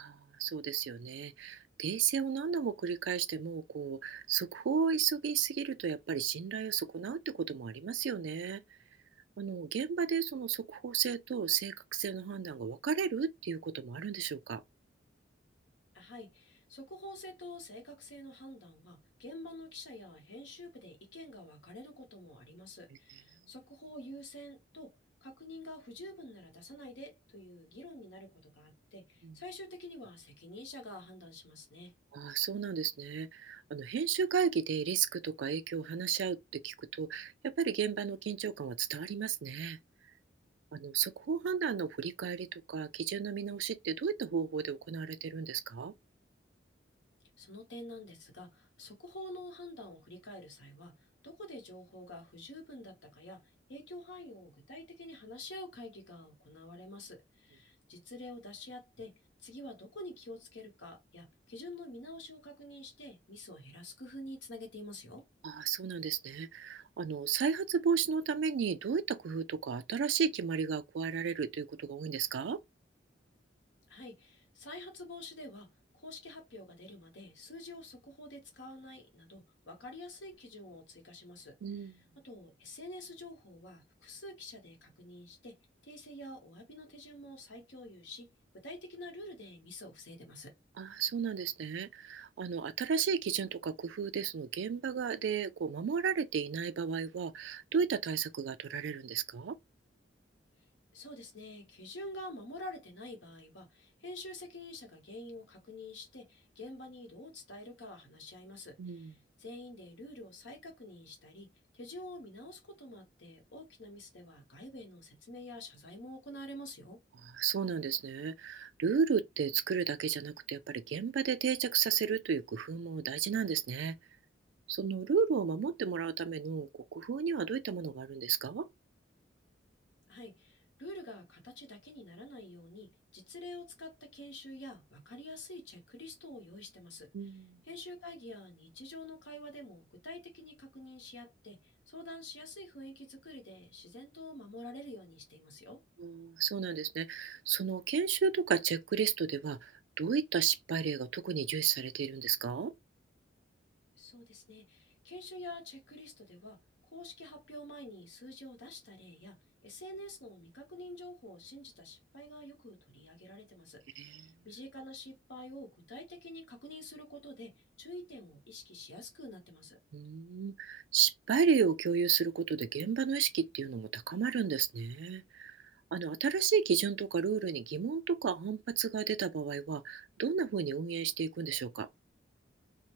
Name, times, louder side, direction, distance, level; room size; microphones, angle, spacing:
voice 1, 0.0-8.6 9.4-14.6 29.2-29.4 32.1-39.8 40.7-45.9 65.4-72.6 81.6-81.9 90.8-99.6 108.8-109.1 117.4-124.0 124.7-128.7 137.1-137.5 146.0-149.7 150.0-152.7 164.0-164.3 169.9-175.6 175.9-181.9, right 7 dB, 70° right, 0.4 m, -33 dB
voice 2, 15.9-25.0 25.2-31.9 47.4-50.9 51.2-65.2 73.9-75.7 75.9-81.9 82.2-85.6 85.8-90.5 100.9-117.0 130.1-145.8 154.0-156.6 156.9-159.4 159.6-169.8, left 1 dB, 80° left, 1.1 m, -48 dB
2.7 x 2.1 x 3.0 m
head